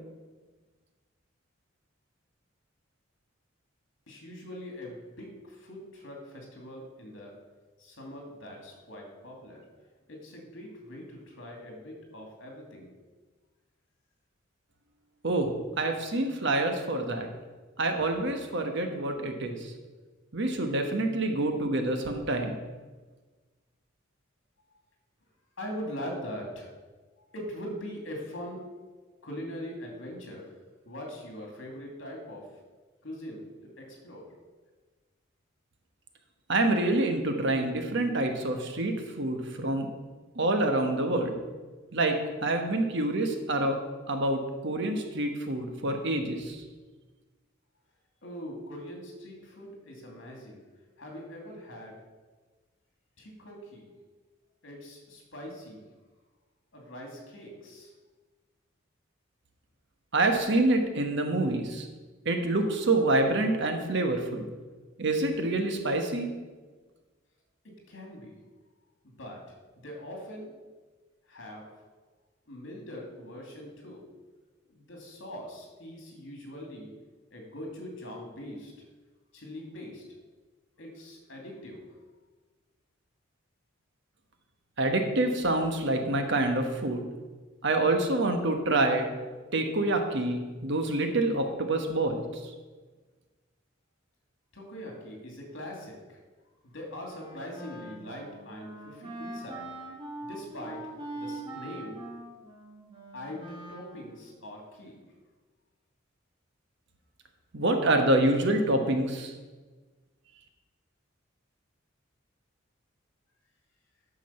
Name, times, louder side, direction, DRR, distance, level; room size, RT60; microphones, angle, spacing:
voice 1, 4.1-7.3 7.8-9.6 10.1-12.9 25.6-26.8 27.3-28.6 29.2-30.5 30.8-32.5 33.0-34.2 48.2-50.6 51.0-52.0 53.2-53.9 54.6-55.9 56.7-57.9 67.9-68.4 69.0-69.4 69.8-70.5 71.3-71.8 72.5-74.1 74.7-76.9 77.3-78.7 79.3-80.0 80.8-81.8 94.5-96.2 96.6-99.6 100.2-100.8 101.1-102.0 103.1-105.0, equal, 60° left, 0 dB, 2.6 m, -42 dB
voice 2, 15.2-17.3 17.8-19.7 20.3-22.6 36.5-39.9 40.3-41.3 41.9-43.8 44.1-46.6 60.1-61.9 62.2-64.4 65.0-66.3 84.8-87.0 87.6-89.1 89.5-92.4 107.5-109.3, right 2 dB, 60° right, 5 dB, 1.2 m, -27 dB
Wind instrument woodwind instrument, 97.0-104.4, right 2 dB, 25° right, 1.6 m, -43 dB
9.5 x 6.3 x 5.8 m, 1.3 s
head